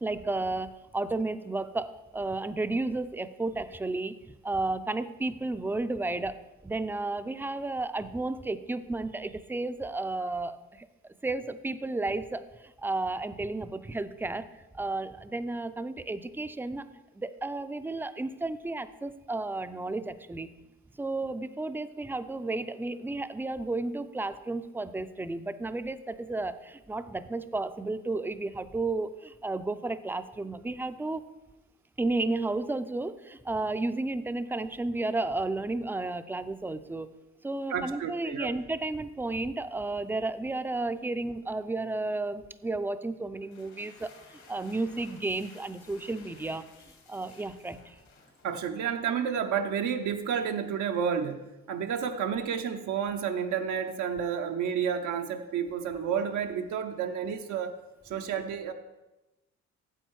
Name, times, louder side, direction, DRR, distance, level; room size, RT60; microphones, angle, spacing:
voice 1, 0.0-6.3 6.6-14.5 14.7-16.9 17.2-20.5 21.0-31.2 32.0-37.1 37.4-46.6 47.1-48.0, right 2 dB, 5° right, 12 dB, 0.4 m, -33 dB
voice 2, 37.7-38.5 48.4-57.7 58.0-58.7, right 7 dB, 75° right, 5 dB, 0.7 m, -31 dB
sound 1, 43.3-48.9, left 4 dB, 70° left, 2.1 m, -56 dB
9.0 x 7.2 x 4.6 m, 1.0 s
cardioid pair, 90°, 30 cm